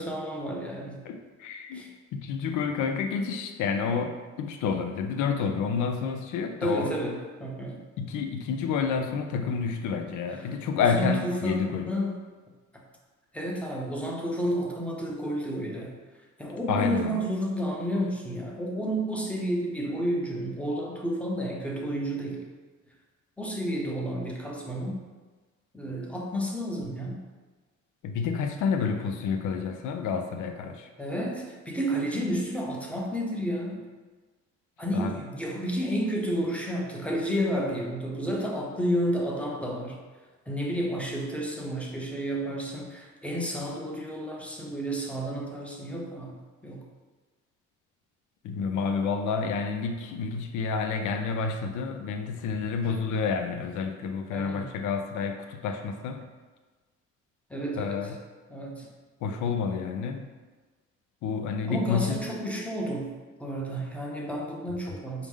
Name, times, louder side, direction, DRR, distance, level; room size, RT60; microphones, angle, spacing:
voice 1, 0.0-1.0 1.7-1.9 6.6-7.8 10.3-11.6 11.9-12.2 12.7-12.8 13.3-16.0 16.4-22.5 23.4-25.0 25.7-27.2 31.0-33.8 34.8-40.0 40.5-46.8 54.3-54.7 57.5-58.1 58.5-58.9 61.7-63.1 63.4-65.3, equal, 5° left, -1 dB, 0.7 m, -31 dB
voice 2, 1.1-1.8 2.1-6.9 8.0-11.9 16.7-17.2 28.0-30.9 34.9-35.2 48.4-56.2 57.8-58.2 59.2-60.2 61.2-62.2, left 5 dB, 80° left, 6 dB, 0.5 m, -29 dB
4.8 x 2.1 x 3.6 m, 1.3 s
cardioid pair, 90°, 30 cm